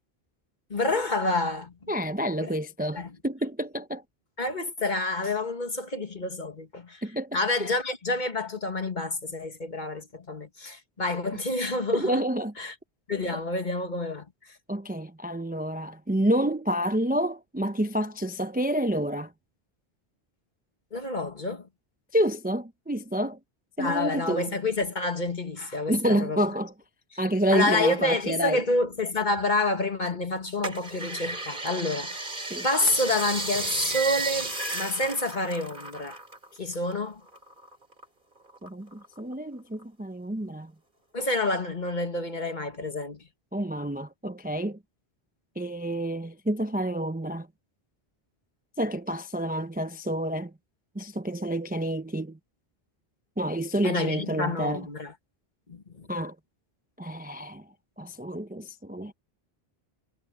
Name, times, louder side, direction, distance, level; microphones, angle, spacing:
voice 1, 0.7-1.7 2.4-2.6 3.0-3.2 4.4-7.0 7.3-12.2 12.6-12.7 13.1-14.3 20.9-21.7 23.8-26.4 27.5-36.2 36.6-37.2 41.1-43.2 53.8-55.1 55.7-56.1, left 2 dB, 45° left, 2.0 m, -28 dB
voice 2, 1.9-4.0 7.0-7.7 11.9-12.5 14.7-19.3 22.1-23.4 23.8-24.6 25.9-26.7 27.2-28.6 32.5-32.6 38.6-40.7 43.5-44.8 45.6-47.5 48.8-50.5 51.0-52.4 53.4-54.8 56.1-56.3 57.0-57.6 58.0-59.1, right 1 dB, 10° right, 0.6 m, -28 dB
sound 1, 30.6-36.5 36.7-38.0 38.5-39.3 39.8-39.9, right 2 dB, 55° right, 2.8 m, -33 dB
omnidirectional pair, 1.0 m